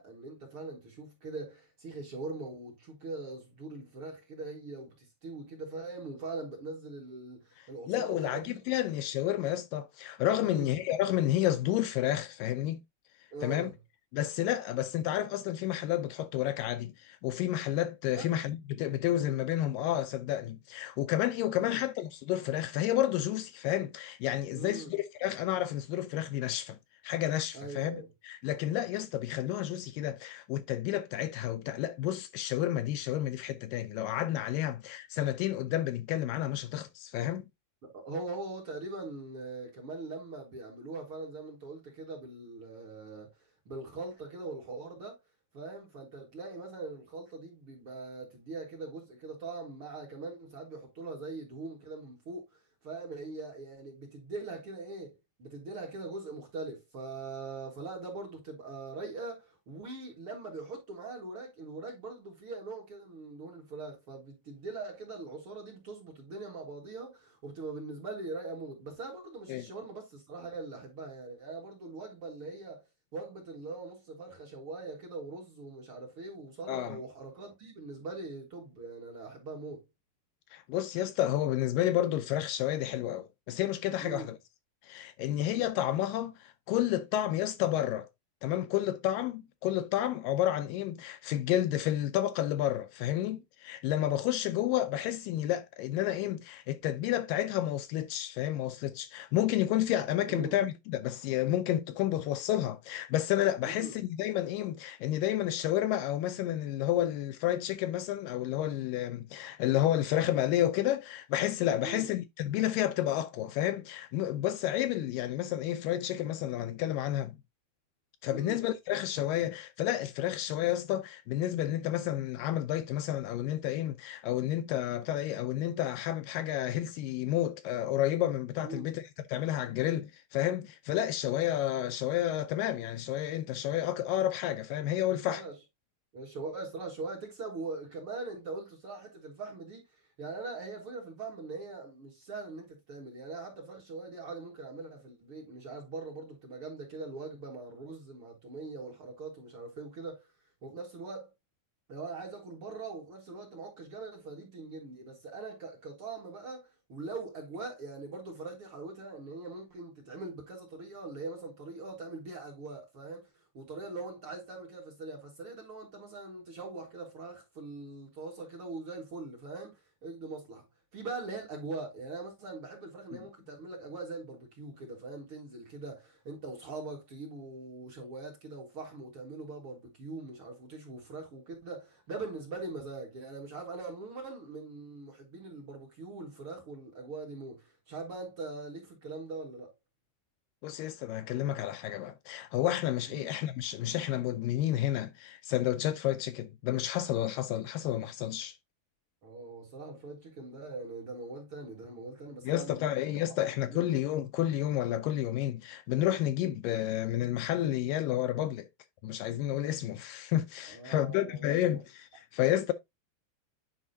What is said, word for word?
ان انت فعلا تشوف كده سيخ الشاورما وتشوف كده صدور الفراخ كده هي وبتستوي كده فاهم، وفعلا بتنزل ال- لا، العصاقه والعجيب بتاعتها. فيها ان الشاورما يا اسطى، رغم ان هي رغم ان هي صدور فراخ فاهمني، اه. تمام. بس لا، بس انت عارف اصلا في محلات بتحط وراك عادي، وفي محلات في لا. محلات بت- بتوزن ما بينهم، اه صدقني. وكمان ايه، وكمان مم. حتى لو صدور فراخ فهي برضه جوسي فاهم. يعني ازاي صدور مم. الفراخ، انا اعرف ان صدور الفراخ دي ناشفه، حاجه ناشفه ايوه. فاهم. لكن لا يا اسطى، بيخلوها جوسي كده، والتتبيله بتاعتها وبتاع. لا بص، الشاورما دي الشاورما دي في حته تاني، لو قعدنا عليها سنتين قدام بنتكلم عنها مش هتخلص فاهم. هو هو هو تقريبا آه، كمان لما بيعملوها فعلا زي ما انت قلت كده بال آه، بالخلطة كده والحوار ده فاهم. فانت بتلاقي مثلا الخلطة دي بيبقى تديها كده جزء كده طعم، مع كمان ساعات بيحطوا لها زي دهون كده من فوق فاهم. هي يعني بتدي لها كده ايه، بتدي لها كده جزء مختلف ف... فلا ده برضو بتبقى رايقة. ولما بيحطوا معاها الوراك، الوراك برضو فيها نوع كده من دهون الفراخ، فبتدي لها كده العصارة دي بتظبط الدنيا مع بعضيها، وبتبقى بالنسبه لي رايقه موت. بس انا برضو مش إيه. الشاورما بس الصراحه هي اللي احبها يعني. انا برضو الوجبه اللي هي وجبه اللي هو نص فرخه شوايه كده ورز ومش عارف ايه وسلطه اه وحركات، دي بالنسبه لي توب يعني، انا احبها موت. بص يا اسطى، هو بالنسبه لي برضو الفراخ الشوايه دي حلوه قوي، بس هي مشكلتها حاجه واحده امم. بس، ان هي طعمها، كل الطعم يا اسطى بره، تمام. كل الطعم كل الطعم عباره عن ايه، في الجلد، في الطبقه اللي بره فاهمني. لما بخش جوه بحس اني لا، ان انا ايه، التتبيله بتاعتها ما وصلتش فاهم، ما وصلتش. ممكن يكون في اماكن امم. بتعمل كده، بس ممكن تكون بتوصلها. بس انا لا، بحس امم. ان دايما ايه، ان دايما الشاورما، او مثلا اللي هو الفرايد تشيكن مثلا، او اللي هو ال- اللي هو الفراخ المقليه وكده، بحس لا، بحس ان امم. التتبيله فيها بتبقى اقوى فاهم. م- بس عيب ال- يعني مثلا ايه، فرايد تشيكن مثلا لو هنتكلم عنها، فبالنسبه امم. للفراخ الشوايه، فلا الفراخ الشوايه يا اسطى، بالنسبه ان انت مثلا عامل دايت مثلا، او ان انت ايه، او ان انت بتاع ايه، او ان انت حابب حاجه هيلسي موت، آه، قريبه من بتاعه البيت اللي انت بتعملها على الجريل فاهم. فلا الشوايه الشوايه تمام يعني، الشوايه إيه، انت الشوايه أق- اقرب حاجه فاهم، هي والفحم. لا ش- الشوايه الصراحه الشوايه تكسب. وكمان انت قلت الصراحه حته الفحم دي، يعني انا هي الفكره في الفحم ان هي مش سهل ان انت تتعمل. يعني انا حتى فراخ الشوايه دي عادي ممكن اعملها في البيت، مش عارف بره برضو بتبقى جامده كده الوجبه مع الرز مع التوميه والحركات ومش عارف ايه وكده. وفي نفس الوقت لو انا عايز اكل بره وفي نفس الوقت معكش جامد فدي بتنجبني. بس انا ك- كطعم بقى ولو اجواء، يعني برضو الفراخ دي حلاوتها ان هي ممكن تتعمل بكذا طريقه، اللي هي مثلا طريقه تعمل بيها اجواء فاهم، وطريقه اللي هو انت عايز تعمل كده في السريع. فالسريع ده اللي هو انت مثلا تشوح كده فراخ في الطاسه كده وزي الفل فاهم، اجد مصلحه. في بقى اللي هي الاجواء، يعني انا مثلا بحب الفراخ ان هي ممكن تعمل لك اجواء زي الباربيكيو كده فاهم، تنزل كده انت واصحابك تجيبوا شوايات كده وفحم وتعملوا بقى باربيكيو مش عارف وتشووا فراخ وكده. ده بالنسبه لي مزاج يعني. انا مش عارف، انا عموما من محبين الباربيكيو والفراخ والاجواء دي موت. مش عارف بقى انت ليك في الكلام ده ولا لا. بص يا اسطى، انا هكلمك على حاجه بقى. هو احنا مش ايه، احنا مش مش احنا مدمنين هنا سندوتشات فرايد تشيكن؟ ده مش حصل ولا حصل، حصل ولا ما حصلش؟ هو صراحه الفرايد تشيكن ده يعني ده موال تاني، ده موال تاني. بس يا انا اسطى مش بتاع ايه يا اسطى، بجربه احنا كل كتير. يوم كل يوم ولا كل يومين بنروح نجيب آه، من المحل اللي اللي هو ريبابليك، مش عايزين نقول اسمه. فبدأت اه. فاهم. فيا اسطى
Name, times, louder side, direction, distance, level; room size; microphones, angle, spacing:
voice 1, 0.0-8.8 10.4-10.7 13.3-13.7 18.1-18.4 21.6-21.9 24.5-25.0 27.5-28.1 37.8-43.3 43.7-45.2 45.5-72.8 73.1-79.8 84.0-84.3 85.4-85.7 100.3-100.6 103.6-103.9 111.8-112.1 118.3-118.6 128.6-128.9 135.3-135.6 136.1-139.8 140.2-150.3 150.6-151.3 151.9-163.3 163.5-170.7 170.9-189.7 193.1-193.3 199.2-203.1 203.5-203.9 210.7-211.8, right 3 dB, 50° right, 1.9 m, -42 dB
voice 2, 7.9-12.8 13.4-13.7 14.1-26.8 27.0-37.5 69.5-69.7 76.7-77.0 80.5-84.4 84.8-88.1 88.4-117.4 118.2-135.4 173.1-173.2 190.6-198.6 202.5-208.7 209.0-212.7, left 13 dB, 80° left, 2.1 m, -30 dB
9.7 x 4.7 x 2.6 m
omnidirectional pair, 4.1 m